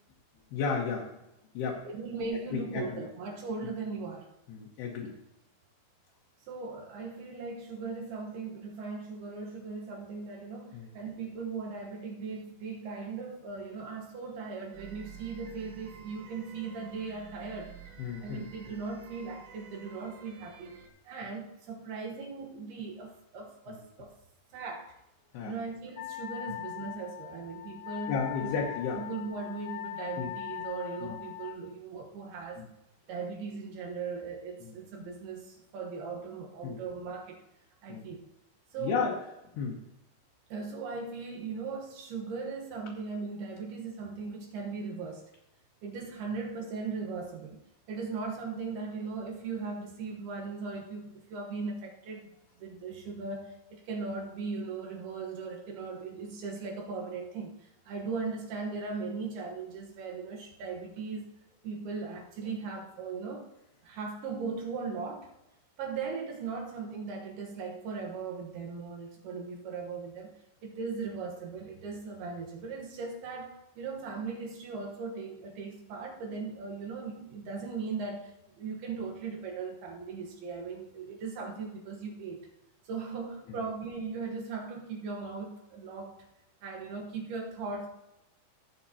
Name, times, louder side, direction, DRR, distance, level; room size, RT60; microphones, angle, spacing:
voice 1, 0.5-1.1 1.5-1.9 2.5-3.0 4.5-5.1 10.7-10.9 18.0-18.4 23.7-23.8 25.3-25.5 28.1-29.1 30.2-30.3 31.0-31.2 32.6-32.7 34.6-34.8 36.6-36.8 37.9-38.1 38.8-39.2 39.5-39.8 83.5-83.6, left 5 dB, 70° left, -2 dB, 2.9 m, -33 dB
voice 2, 1.8-4.3 6.5-17.7 18.2-20.8 21.0-24.1 24.5-24.9 25.4-28.5 28.9-32.6 33.1-37.4 37.8-38.2 38.7-39.1 40.5-45.2 45.8-47.6 47.9-52.3 52.6-61.3 61.6-63.5 63.8-65.4 65.8-82.5 82.9-86.2 86.6-87.9, right 4 dB, 70° right, 1 dB, 2.7 m, -38 dB
sound 1, 14.7-20.9, right 8 dB, 90° right, 3.6 m, -50 dB
Wind instrument woodwind instrument, 26.0-31.6, left 14 dB, 85° left, 2.4 m, -40 dB
16.0 x 8.2 x 2.8 m, 0.91 s
omnidirectional pair, 5.5 m